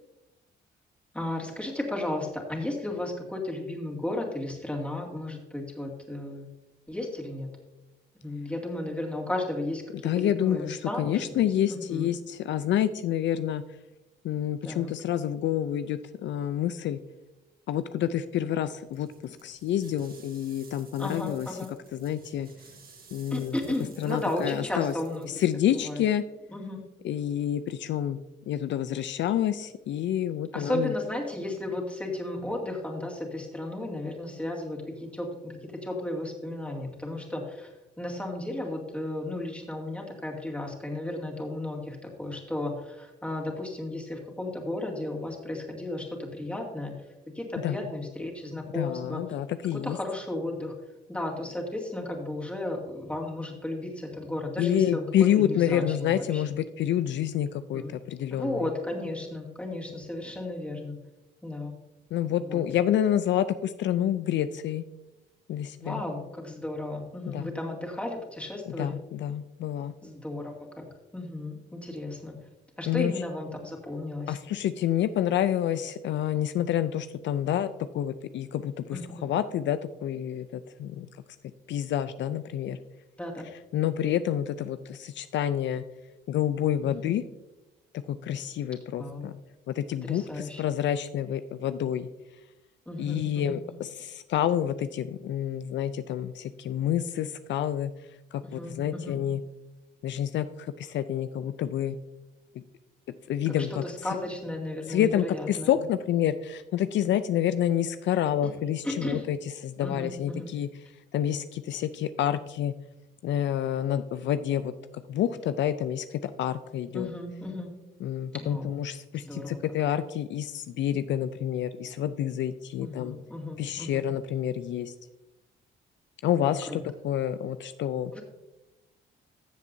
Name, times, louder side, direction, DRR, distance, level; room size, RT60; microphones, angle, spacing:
voice 1, 1.1-6.5 6.9-7.5 8.2-11.3 11.7-12.1 14.6-14.9 21.0-21.7 23.3-25.4 25.7-26.0 26.5-26.8 30.5-46.9 47.3-49.2 49.8-50.7 51.1-55.1 55.4-56.4 57.7-57.9 58.3-61.0 61.4-61.8 62.4-62.6 65.8-69.0 70.0-70.9 71.1-72.4 72.8-74.4 78.9-79.0 83.2-83.4 86.8-87.2 89.0-89.3 90.0-90.6 92.9-93.6 98.4-99.2 103.5-105.8 108.4-108.5 108.8-109.2 109.8-110.5 116.9-117.7 118.3-118.7 119.2-119.6 122.8-124.1 126.7-126.8 128.1-128.2, left 1 dB, 5° left, -1 dB, 2.3 m, -34 dB
voice 2, 10.0-13.6 14.2-17.0 17.7-21.5 21.9-22.5 23.1-23.6 24.0-24.9 25.3-26.2 27.0-28.2 28.5-30.9 47.6-47.8 48.7-50.0 54.6-57.8 58.1-58.6 62.1-64.8 65.5-66.0 67.3-67.5 68.8-69.9 72.9-73.1 74.3-81.1 81.7-82.8 83.7-85.8 86.3-87.2 88.1-89.3 89.7-92.1 93.0-97.9 98.3-99.4 100.0-102.0 103.3-103.8 104.9-109.4 109.6-110.7 111.1-112.7 113.2-114.7 115.1-117.1 118.0-123.1 123.6-124.9 126.2-128.1, left 10 dB, 65° left, 12 dB, 0.4 m, -28 dB
sound 1, 18.7-25.9, right 4 dB, 50° right, 2.1 m, -54 dB
14.5 x 7.4 x 2.7 m, 1.0 s
cardioid pair, 90°, 20 cm